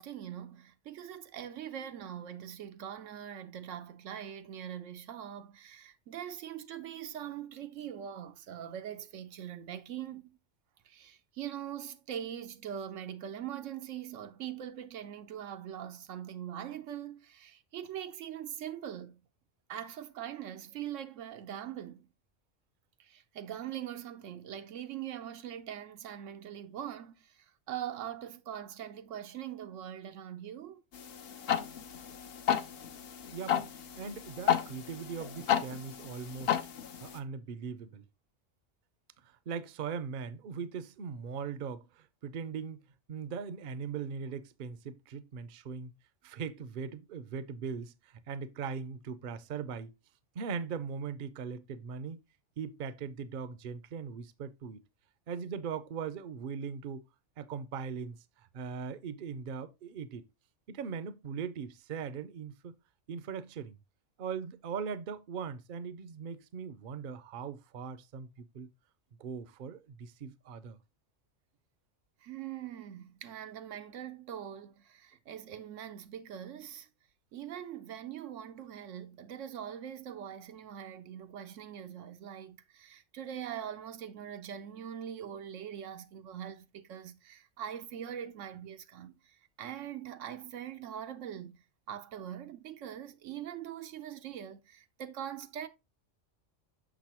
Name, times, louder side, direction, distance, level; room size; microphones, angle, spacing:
voice 1, 0.0-10.4 10.8-19.2 19.7-22.1 23.0-30.8 72.2-76.9 77.3-95.7, right 10 dB, 90° right, 1.0 m, -42 dB
sound 1, 30.9-37.2, left 9 dB, 60° left, 0.8 m, -33 dB
voice 2, 33.3-33.6 34.0-36.6 37.0-38.0 39.5-42.8 43.1-45.9 46.2-47.9 48.3-49.9 50.3-52.2 52.6-54.8 55.3-57.0 57.4-58.2 58.5-60.2 60.7-62.7 63.1-63.8 64.2-68.7 69.2-70.8, right 6 dB, 55° right, 0.7 m, -40 dB
6.3 x 6.0 x 2.9 m
omnidirectional pair, 1.3 m